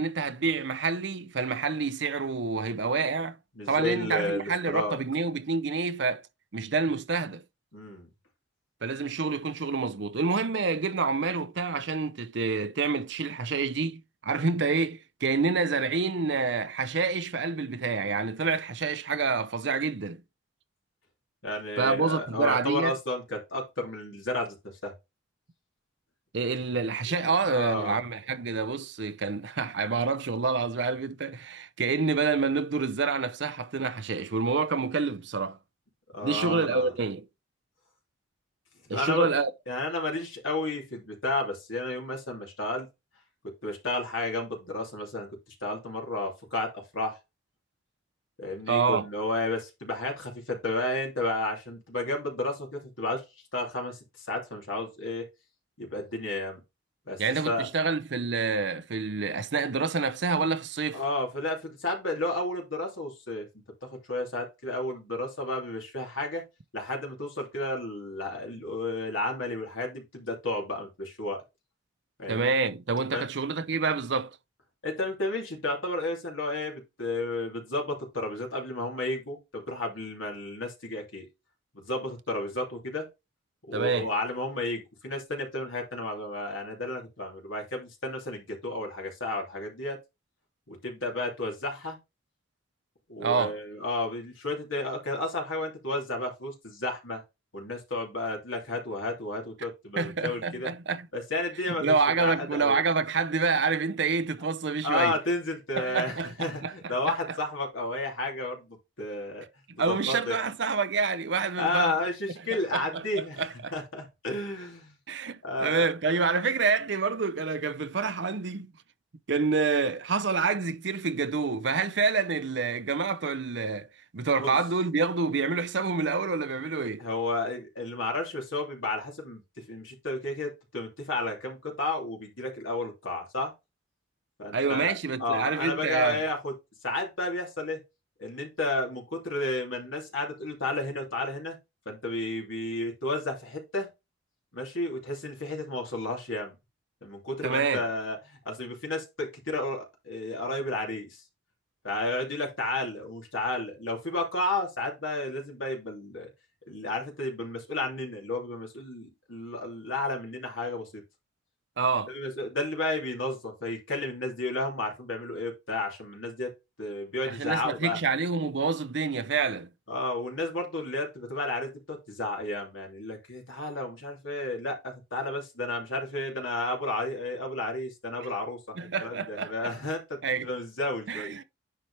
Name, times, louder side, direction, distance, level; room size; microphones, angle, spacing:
voice 1, 0.0-3.4 3.7-6.2 6.5-7.4 8.8-20.2 21.8-22.9 26.3-35.6 36.2-37.2 38.9-39.5 48.7-49.1 57.2-61.0 72.3-74.3 83.7-84.1 93.2-93.6 100.0-101.1 101.7-105.2 105.8-107.4 109.7-112.0 112.7-113.7 115.1-118.7 119.3-123.9 124.1-127.1 134.5-136.2 147.4-147.9 161.8-162.1 167.3-169.7 178.2-178.3 178.8-179.7 180.2-180.5 181.1-181.4, right 4 dB, 60° right, 0.6 m, -27 dB
voice 2, 3.6-5.0 7.7-8.1 21.4-24.6 24.8-24.9 27.2-28.0 36.1-36.9 38.9-39.3 39.7-42.9 43.6-45.3 45.6-47.2 48.4-53.2 53.5-55.3 55.8-56.6 57.1-57.7 60.9-63.5 63.8-66.4 66.7-71.4 72.2-72.4 73.1-73.3 74.8-81.3 81.7-83.1 83.7-90.0 90.7-92.0 93.1-97.2 97.5-100.7 101.1-102.8 104.8-109.4 109.9-110.5 111.6-113.4 113.7-114.9 115.4-115.9 124.4-124.6 127.0-129.4 129.7-133.5 134.4-134.9 135.2-136.5 136.8-137.8 138.2-141.6 141.8-143.9 144.5-146.5 147.0-151.2 151.8-156.3 156.7-161.0 162.1-166.5 166.8-168.0 169.9-181.4, left 2 dB, 85° left, 3.0 m, -32 dB
10.0 x 4.4 x 3.4 m
head